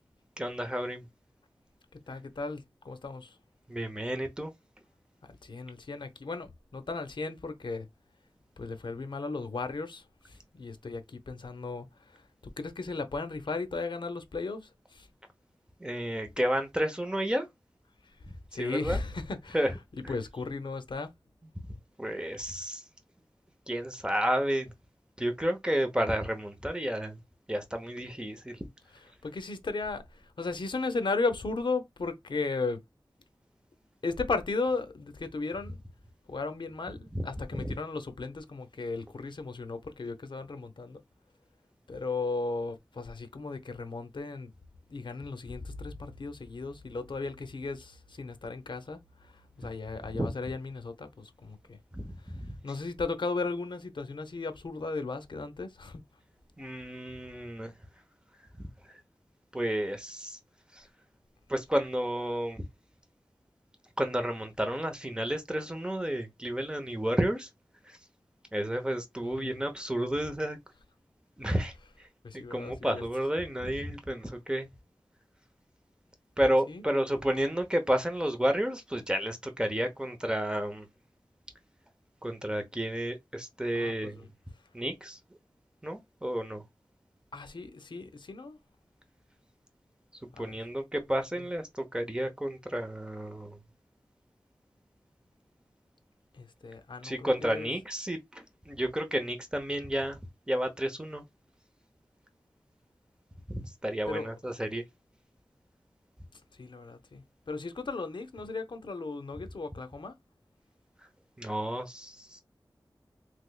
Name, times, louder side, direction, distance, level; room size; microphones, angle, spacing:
voice 1, 0.4-1.1 3.7-4.5 15.8-17.5 18.5-19.0 19.5-19.8 20.0-20.1 22.0-22.8 23.7-24.7 25.2-27.2 27.5-28.6 37.1-37.2 37.5-37.8 50.1-50.3 51.9-52.5 56.6-57.7 58.6-58.9 59.5-60.4 60.7-60.9 61.5-62.6 64.0-67.5 67.8-68.0 68.5-70.6 71.4-71.7 72.0-72.1 72.3-74.7 76.4-80.9 82.2-84.3 84.7-85.2 85.8-86.6 90.4-93.6 97.0-100.2 100.5-101.2 103.5-104.8 111.4-112.4, right 1 dB, 10° right, 0.8 m, -31 dB
voice 2, 1.9-3.3 5.4-7.9 8.6-12.2 12.4-15.1 18.5-19.6 20.1-21.1 29.2-30.0 30.4-32.8 34.0-35.8 36.3-41.0 41.9-44.5 44.9-49.0 49.6-51.8 52.6-56.0 69.2-69.5 72.2-73.0 76.7-76.8 83.7-84.1 87.3-88.6 90.4-90.6 96.3-97.7 104.1-104.3 106.6-110.2, left 3 dB, 75° left, 0.6 m, -35 dB
3.4 x 3.1 x 2.3 m
wide cardioid pair, 65°, 8 cm